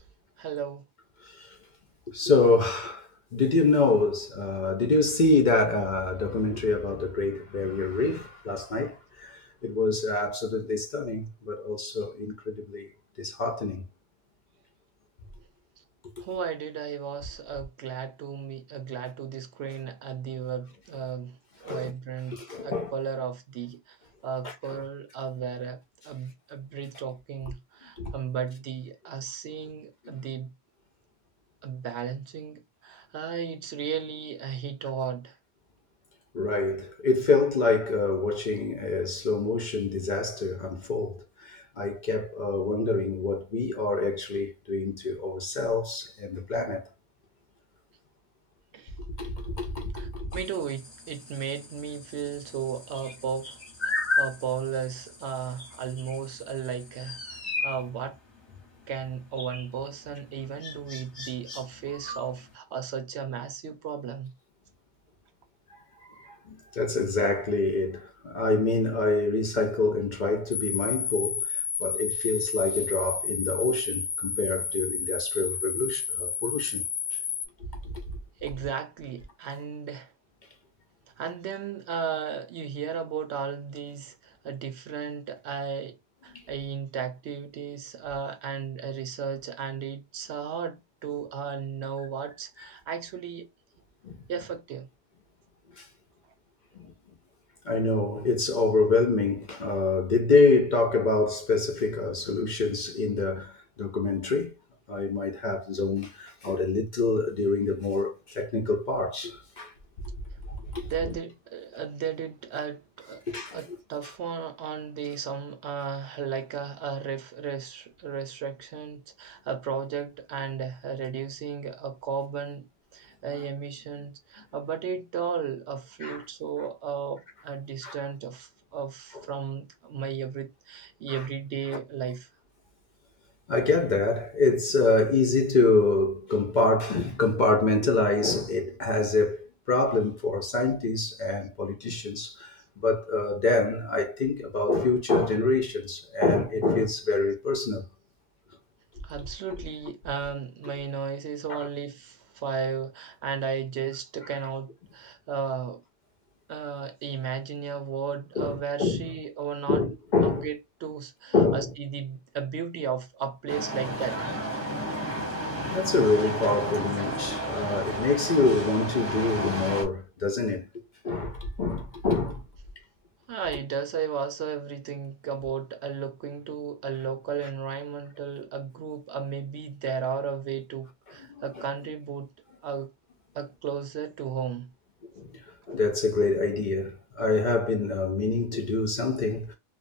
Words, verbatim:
Hello. So, did you know? Uh, did you see that uh, documentary about the Great Barrier Reef last night? It was absolutely stunning, but also incredibly disheartening. Oh, I did. I was uh, glad to me uh, glad to the screen at the web, uh, vibrant uh, color of the uh, coral uh, were uh, uh, breathtaking, um, but the uh, seeing the uh, balancing, uh, it's really uh, hit hard. Right. It felt like uh, watching a slow motion disaster unfold. I kept uh, wondering what we are actually doing to ourselves and the planet. Me too. It it made me feel so uh, pow- uh, powerless, uh, almost uh, like uh, uh, what can one person even do with the uh, face of uh, such a massive problem? That's exactly it. I mean, I recycle and try to be mindful, but it feels like a drop in the ocean compared to industrial revolution, uh, pollution. Exactly, and and then uh, you hear about all these uh, different uh, activities uh, and uh, research, and it's hard to uh, know what's actually effective. I know it's overwhelming. Uh, did they talk about specific uh, solutions in the documentary? I might have zoned out a little during the more technical parts. They did, uh, they did a, a tough one on the some uh, like a, a ref, rest, restrictions a project and uh, reducing a carbon uh, emissions, uh, but it all uh, felt so uh, uh, distant of, of from my every everyday life. I get that. It's uh, easy to compart- compartmentalize it as a problem for scientists and politicians. But uh, then I think about future generations and it feels very personal. Absolutely, um, my noise is only five, and I just cannot uh, uh, imagine a world uh, where she will not uh, get to s- uh, see the uh, beauty of a place like that. That's a really powerful image. Uh, it makes you want to do more, doesn't it? Ah, it does. I was uh, everything about uh, looking to a local environmental a group. Uh, maybe there are a way to uh, contribute uh, uh, closer to home. That's a great idea. I have been uh, meaning to do something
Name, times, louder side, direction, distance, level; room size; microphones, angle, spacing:
voice 1, 0.4-0.8 16.2-24.0 24.2-30.5 31.6-35.3 48.7-48.9 49.9-50.1 50.3-53.6 53.8-58.2 58.9-64.3 78.4-80.1 81.2-86.0 86.2-93.5 94.3-94.9 110.8-113.2 113.5-122.7 122.9-132.3 149.0-155.8 156.5-159.9 160.2-164.3 173.3-182.3 182.6-182.9 183.3-184.7, right 7 dB, 75° right, 0.8 m, -34 dB
voice 2, 1.2-1.6 2.1-12.9 13.2-13.8 16.2-16.3 21.6-21.9 22.3-22.9 24.4-24.8 28.0-28.1 30.1-30.2 36.3-46.9 49.2-50.3 66.1-76.8 94.0-94.2 95.8-95.9 96.8-96.9 97.7-103.5 103.8-104.5 104.9-109.7 110.5-111.1 113.3-113.6 123.3-123.4 126.0-126.2 127.8-128.0 131.1-131.2 133.5-142.5 142.8-147.9 151.5-151.6 158.4-159.1 159.7-160.5 161.3-161.7 165.6-170.7 171.0-172.4 181.3-181.4 185.2-185.4 185.7-189.5, left 3 dB, 55° left, 0.6 m, -26 dB
sound 1, 50.3-62.5, left 2 dB, 25° left, 0.8 m, -36 dB
sound 2, 70.5-77.5, left 7 dB, 75° left, 0.9 m, -31 dB
sound 3, 163.5-169.8, right 1 dB, 15° right, 0.9 m, -32 dB
2.6 x 2.2 x 2.5 m
omnidirectional pair, 1.2 m